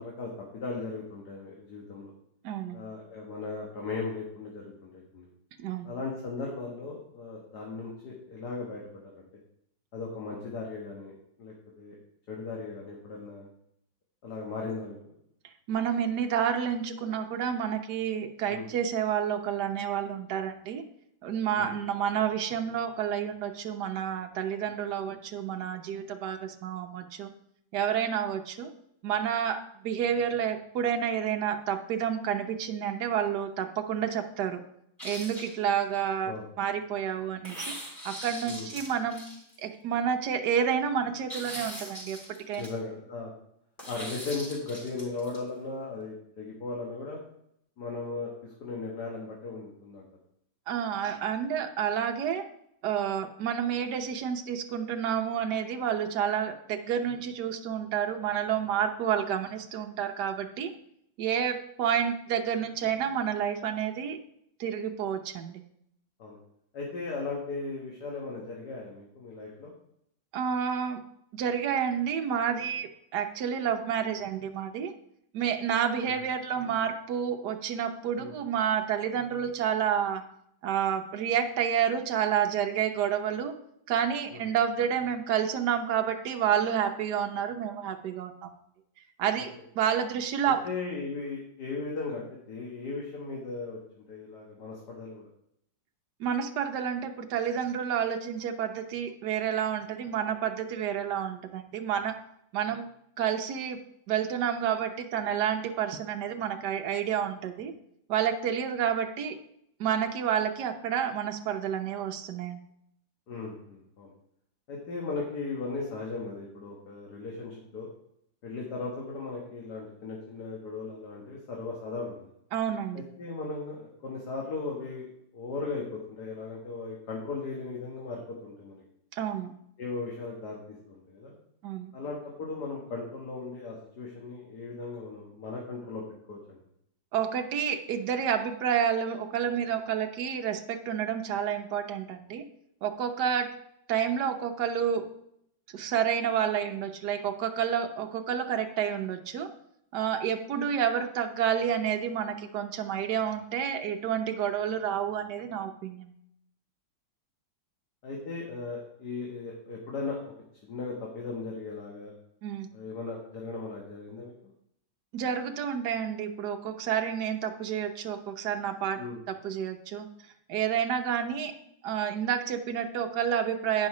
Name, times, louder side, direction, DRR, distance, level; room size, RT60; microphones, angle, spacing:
voice 1, 0.0-2.1 2.7-5.3 5.8-9.2 9.9-11.1 11.4-12.0 12.3-13.5 14.2-15.0 18.5-18.7 21.6-21.7 36.2-36.5 38.4-38.7 42.6-43.3 43.9-47.2 47.8-50.1 66.2-66.4 66.7-69.7 76.0-76.1 78.2-78.4 84.3-84.4 89.4-89.5 90.6-95.3 113.3-114.1 114.7-117.9 118.4-122.3 122.9-128.8 129.8-131.3 131.9-136.0 136.3-136.6 158.0-160.2 160.6-162.1 162.7-164.3 169.0-169.2, left 3 dB, 60° left, -2 dB, 1.9 m, -37 dB
voice 2, 2.4-2.8 5.6-5.9 15.7-20.8 21.2-27.3 27.7-28.7 29.0-34.6 35.0-36.3 36.6-37.8 38.0-39.3 39.6-42.2 42.5-42.7 50.7-52.4 52.8-60.7 61.2-64.2 64.6-65.6 70.3-71.0 71.3-74.9 75.3-80.2 80.6-83.5 83.9-88.5 89.2-90.6 96.2-102.1 102.5-102.9 103.2-103.8 104.1-107.7 108.1-109.4 109.8-112.6 122.5-123.0 129.2-129.5 131.6-131.9 137.1-142.4 142.8-143.5 143.9-145.0 145.7-149.5 149.9-156.1 162.4-162.7 165.1-169.0 169.3-170.1 170.5-171.5 171.8-173.9, right 8 dB, 65° right, 5 dB, 1.3 m, -29 dB
sound 1, 35.0-36.0 37.4-39.7 41.3-42.7 43.8-45.4, equal, 10° left, 3.7 m, -41 dB
9.5 x 5.4 x 4.9 m, 0.73 s
omnidirectional pair, 2.0 m